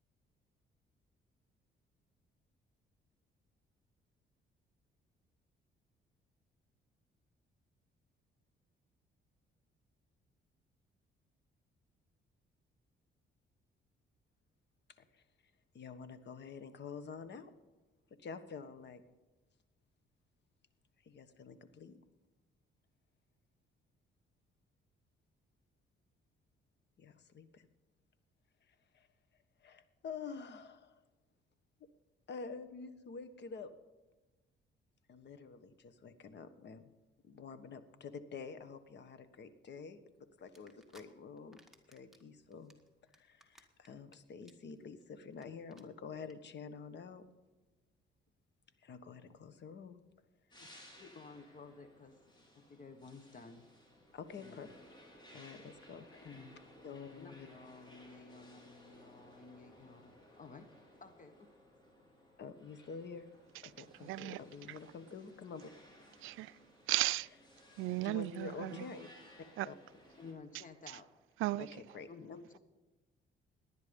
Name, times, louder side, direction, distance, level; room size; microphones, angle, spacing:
voice 1, 15.7-17.5 18.2-19.0 21.0-22.0 27.0-27.7 28.7-29.1 29.6-31.0 32.3-33.7 35.1-36.9 37.2-41.6 41.9-42.7 43.1-47.2 48.8-50.0 54.1-54.7 55.3-56.4 56.8-57.5 62.4-63.3 63.6-65.7 67.9-69.1 69.6-69.7 71.6-72.4, left 5 dB, 60° left, 1.5 m, -48 dB
En Drink Crushed, 40.6-41.0 41.4-42.2 42.5-44.2 44.4-44.7 45.0-45.1 45.3-45.5 45.7-45.8 46.2-46.3, right 1 dB, ahead, 2.0 m, -62 dB
sound 1, 50.5-70.3, equal, 25° left, 4.9 m, -60 dB
voice 2, 51.0-52.2 52.5-53.7 54.4-54.7 56.2-56.6 57.1-60.7 61.0-61.5 68.7-68.9 70.2-71.1 72.1-72.6, left 4 dB, 40° left, 1.4 m, -53 dB
voice 3, 64.0-64.4 66.2-66.5 66.9-67.3 67.8-68.7 69.6-69.7 71.4-71.7, right 18 dB, 90° right, 0.4 m, -35 dB
18.5 x 10.5 x 5.3 m
cardioid pair, 90°, 20 cm